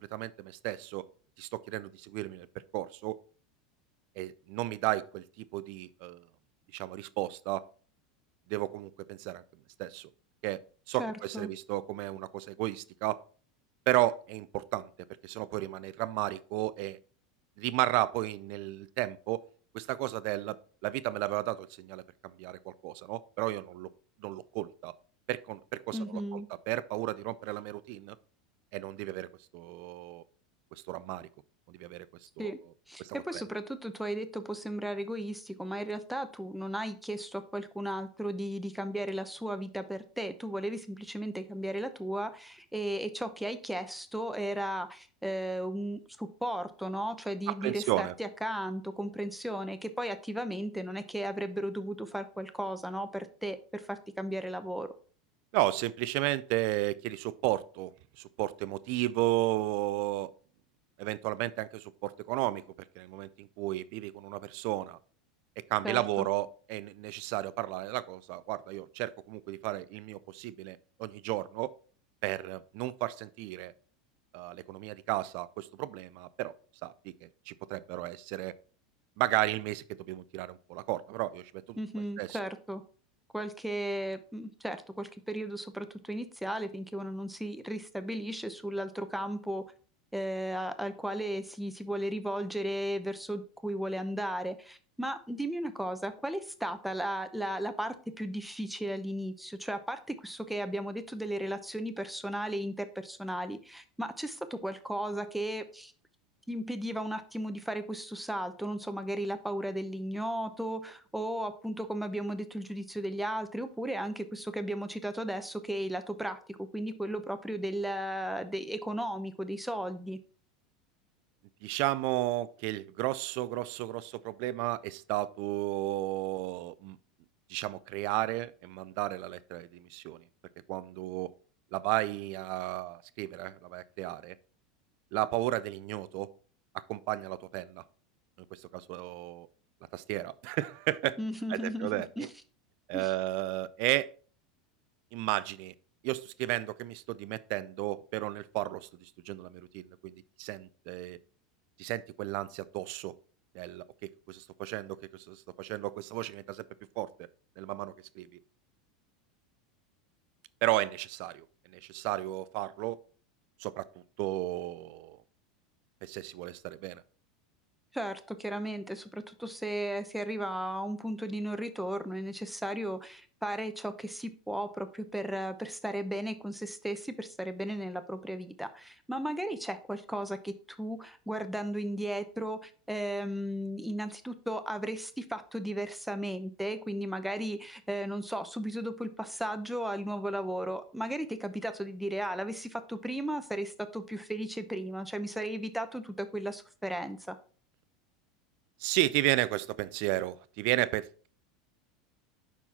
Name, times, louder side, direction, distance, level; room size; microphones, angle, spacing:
voice 1, 0.1-1.0 1.4-2.5 2.7-3.2 4.2-6.2 6.7-7.6 8.5-9.4 9.8-10.1 10.4-10.6 10.9-13.2 13.9-14.9 15.2-17.0 17.6-19.4 19.7-20.6 20.8-23.9 24.2-24.9 25.3-26.4 26.7-28.2 28.7-29.3 29.5-30.2 30.9-31.3 31.7-32.1 32.4-32.5 33.0-33.4 47.5-48.1 55.5-57.9 58.2-60.3 61.0-62.6 63.0-65.0 65.7-71.7 72.2-73.7 74.3-76.6 76.8-78.5 79.2-81.8 82.2-82.4 121.6-127.0 127.5-130.2 130.7-131.3 131.7-134.3 135.1-136.3 136.9-137.8 138.5-139.5 139.9-141.2 141.5-142.3 142.9-144.1 145.1-145.7 146.0-151.2 151.8-153.1 153.5-156.6 157.0-157.1 157.6-158.3 160.6-163.0 163.6-163.9 164.2-165.2 166.0-167.0 198.8-201.3, right 17 dB, 60° right, 0.4 m, -33 dB
voice 2, 11.0-11.5 25.9-26.5 32.4-32.6 32.9-54.9 65.8-66.3 81.8-82.8 83.3-89.6 90.1-105.9 106.5-120.2 141.2-142.3 142.9-143.1 167.9-197.4, right 1 dB, ahead, 0.8 m, -35 dB
5.7 x 4.5 x 4.2 m
hypercardioid pair, 100°, 3 cm